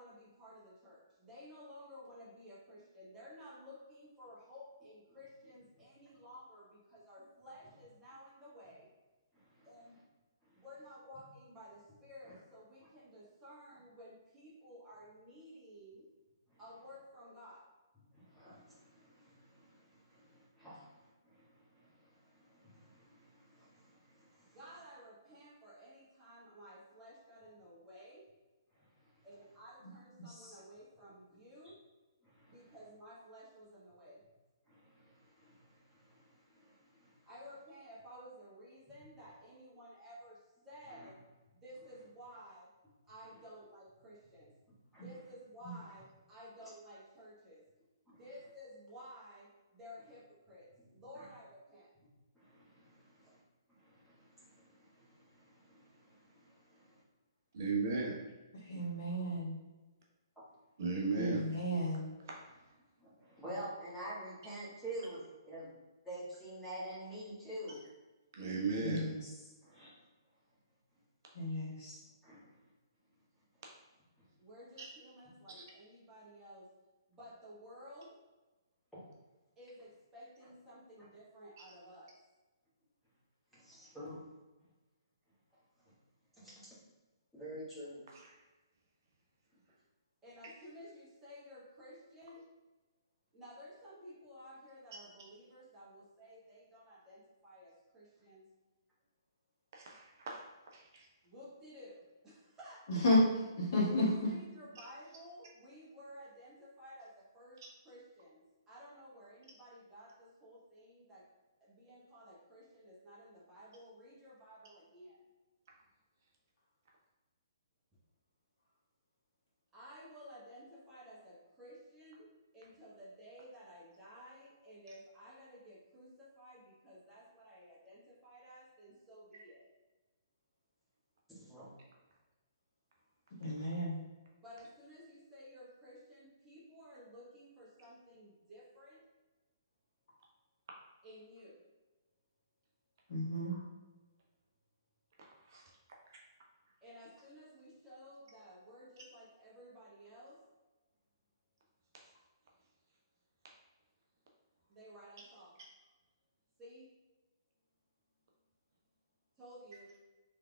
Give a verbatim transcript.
want to be part of the church. They no longer want to be a Christian. They're not looking for hope in Christians any longer because our flesh is now in the way. And we're not walking by the Spirit, so we can discern when people are needing a word from God. God, I repent for any time my flesh got in the way and I turned someone away from you because my flesh was in the way. I repent if I was the reason that anyone ever said, this is why I don't like Christians. This is why I don't like churches. This is why they're hypocrites. Lord, I repent. Amen. Amen. Amen. Amen. Well, and I repent too. If they've seen that in me too. Amen. Yes. Yes. We're just humans like anybody else, but the world is expecting something different out of us. True. Very true. And as soon as you say you're Christian, now there's some people out here that are believers that will say they don't identify as Christians. Whoop-de-doo. When you read your Bible, we were identified as the first Christians. I don't know where anybody got this whole thing that being called a Christian is not in the Bible. Read your Bible again. I will identify as a Christian until the day that I die, and if I gotta get crucified because that's what I identified as, then so be it. Amen. But as soon as you say you're a Christian, people are looking for something different in you. Mm-hmm. And as soon as we show that we're just like everybody else, they write us off. See? Told you.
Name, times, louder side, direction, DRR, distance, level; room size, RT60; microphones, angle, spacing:
voice 1, 0.0-8.9 9.6-10.0 10.5-16.0 16.6-17.6 24.4-28.2 29.2-31.8 32.5-34.2 37.2-41.2 41.5-42.7 43.1-44.5 45.0-47.6 48.2-51.9 74.4-76.7 77.1-78.2 79.6-82.1 90.2-92.4 93.3-98.5 101.2-102.9 103.9-111.2 111.6-115.2 119.7-122.3 122.5-129.7 134.4-139.0 141.0-141.6 146.8-150.4 154.7-155.6 156.6-156.9 159.4-159.9, equal, 15° right, -8 dB, 1.2 m, -54 dB
voice 2, 9.3-9.7 10.5-10.6 12.2-12.3 16.5-16.6 18.1-24.6 28.8-29.1 32.2-32.7 34.7-37.2 40.9-41.1 44.9-45.0 48.1-48.2 51.1-51.2 52.3-53.4 53.7-57.0 63.0-65.8 66.0-67.8 69.6-69.9 72.2-72.5 78.9-79.0 83.5-84.2 86.4-86.7 87.3-88.0 131.3-131.7, right 1 dB, ahead, -11 dB, 1.4 m, -49 dB
voice 3, 30.2-30.6 45.6-45.7 58.5-59.6 61.1-62.1 68.8-69.5 71.3-72.0 102.9-104.3 133.4-134.0 143.1-143.6, left 1 dB, 45° left, -6 dB, 1.4 m, -33 dB
voice 4, 57.5-58.2 60.8-61.4 68.3-69.1 74.8-74.9 88.1-88.3 99.7-100.4 100.7-101.1 133.6-133.7 145.2-145.6, right 3 dB, 45° right, -1 dB, 0.5 m, -36 dB
3.3 x 3.3 x 2.2 m, 1.2 s
figure-of-eight pair, 125°, 2 cm